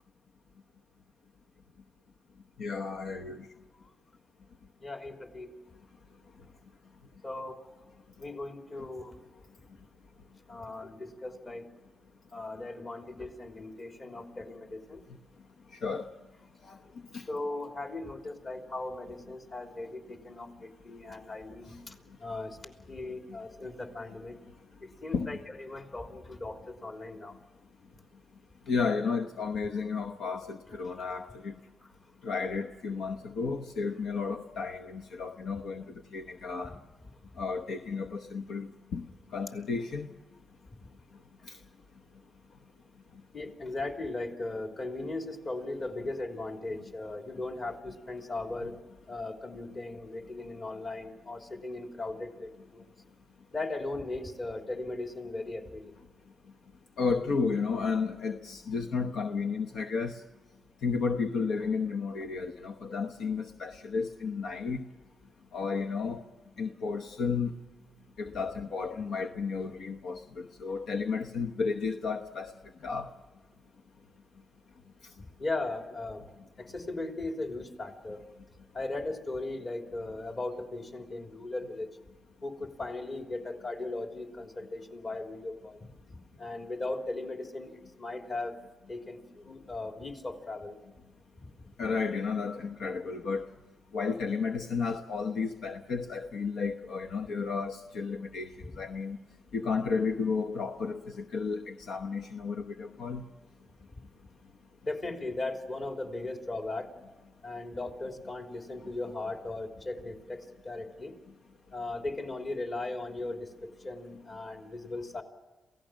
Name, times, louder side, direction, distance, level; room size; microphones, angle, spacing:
voice 1, 2.6-3.5 15.8-16.1 17.1-17.2 25.1-25.4 28.7-31.5 32.2-35.8 36.1-36.8 37.4-39.0 39.3-40.1 41.5-41.6 57.0-60.2 60.8-64.8 65.5-66.2 66.6-67.6 68.2-72.5 72.8-73.1 91.8-93.5 93.9-98.5 98.8-99.2 99.5-103.2, left 5 dB, 80° left, 0.9 m, -32 dB
voice 2, 4.8-5.5 7.2-7.7 8.2-9.2 10.5-11.7 12.3-15.0 16.6-16.9 17.3-24.4 25.0-27.4 30.7-30.8 31.8-31.9 43.3-48.7 49.1-52.9 53.5-56.0 62.2-62.3 75.4-76.3 76.6-78.2 78.7-81.9 82.4-88.6 88.9-90.8 104.8-106.9 107.4-111.1 111.7-115.2, left 2 dB, 45° left, 3.3 m, -38 dB
28.0 x 16.5 x 6.3 m
cardioid pair, 90°, 0 cm